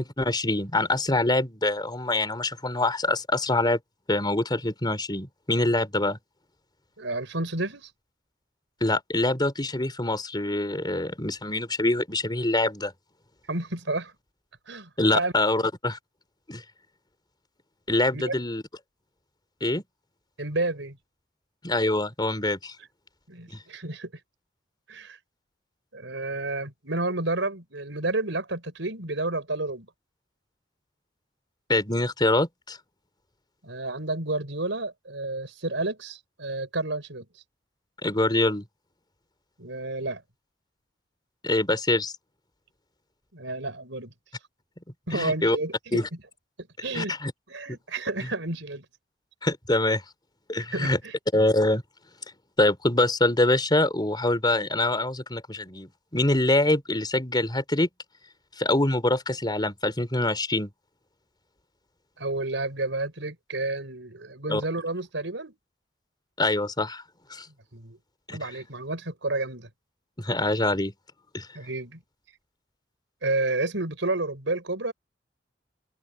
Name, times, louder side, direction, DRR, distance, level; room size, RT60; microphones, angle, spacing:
voice 1, 0.0-3.8 4.1-6.2 8.8-12.9 15.0-16.0 16.5-16.6 17.9-18.6 19.6-19.8 21.6-22.7 23.5-23.6 31.7-32.8 38.0-38.6 41.4-42.1 45.1-45.6 45.9-46.0 46.9-47.3 47.7-47.8 49.4-50.0 50.5-51.0 51.3-51.8 52.6-57.9 58.6-60.7 64.5-64.6 66.4-67.0 67.3-67.5 68.3-68.4 70.2-70.9 71.3-71.5, left 2 dB, 25° left, 4.9 m, -25 dB
voice 2, 7.0-7.9 13.5-14.1 14.7-15.3 18.1-18.3 20.4-21.0 23.3-24.1 24.9-25.2 25.9-29.9 33.6-37.3 39.6-40.2 43.3-44.1 45.1-46.1 46.8-47.2 47.5-48.9 50.7-51.1 62.2-65.6 67.7-68.0 68.3-69.7 71.5-72.0 73.2-74.9, right 2 dB, 80° right, 5.1 m, -30 dB
open air
head